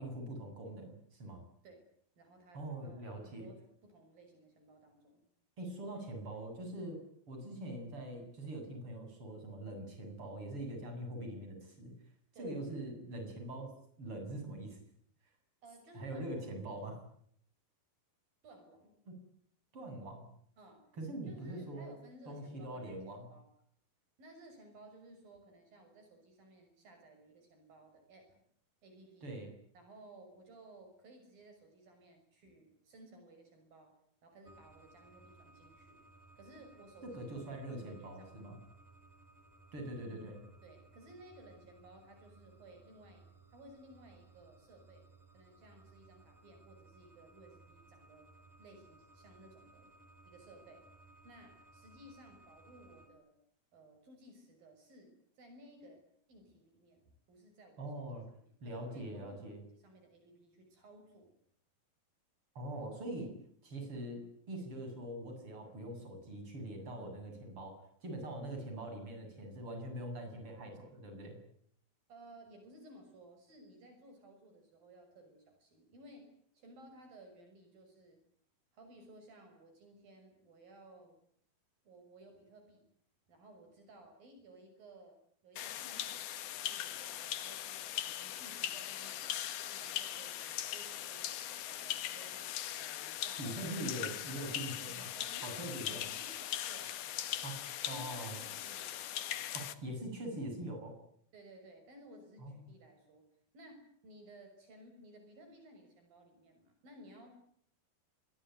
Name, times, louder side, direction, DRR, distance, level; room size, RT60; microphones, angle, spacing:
voice 1, 0.0-1.4 2.5-3.5 5.6-7.0 7.3-11.9 12.4-13.7 14.0-14.8 15.9-17.0 19.1-19.2 19.7-20.3 20.9-21.9 22.3-23.3 29.2-29.5 37.0-38.6 39.7-40.4 57.8-58.3 58.6-59.6 62.6-63.3 63.6-71.4 93.4-95.1 95.4-96.0 97.4-98.4 99.5-101.0 102.4-102.6, right 1 dB, 35° right, 5 dB, 8.9 m, -43 dB
voice 2, 2.2-5.2 6.3-6.5 12.3-12.6 15.6-16.8 18.4-18.9 20.6-21.0 21.3-23.5 24.2-28.4 28.8-29.3 29.7-33.9 34.2-36.0 36.4-37.1 37.6-38.4 40.6-43.2 43.5-45.0 45.3-48.3 48.6-49.9 50.3-50.8 51.2-53.3 53.7-56.0 56.3-57.0 57.3-57.9 58.4-61.3 72.1-76.3 76.5-78.2 78.7-81.2 81.8-82.8 83.3-85.2 85.4-89.2 89.6-92.5 92.8-93.6 95.2-97.0 97.8-99.1 101.3-103.2 103.5-107.3, right 1 dB, 70° right, 6 dB, 7.8 m, -58 dB
sound 1, 34.5-53.1, right 2 dB, 5° right, 3.0 m, -61 dB
sound 2, 85.6-99.7, left 12 dB, 90° left, 3.4 m, -40 dB
25.5 x 23.0 x 9.4 m, 0.67 s
omnidirectional pair, 4.2 m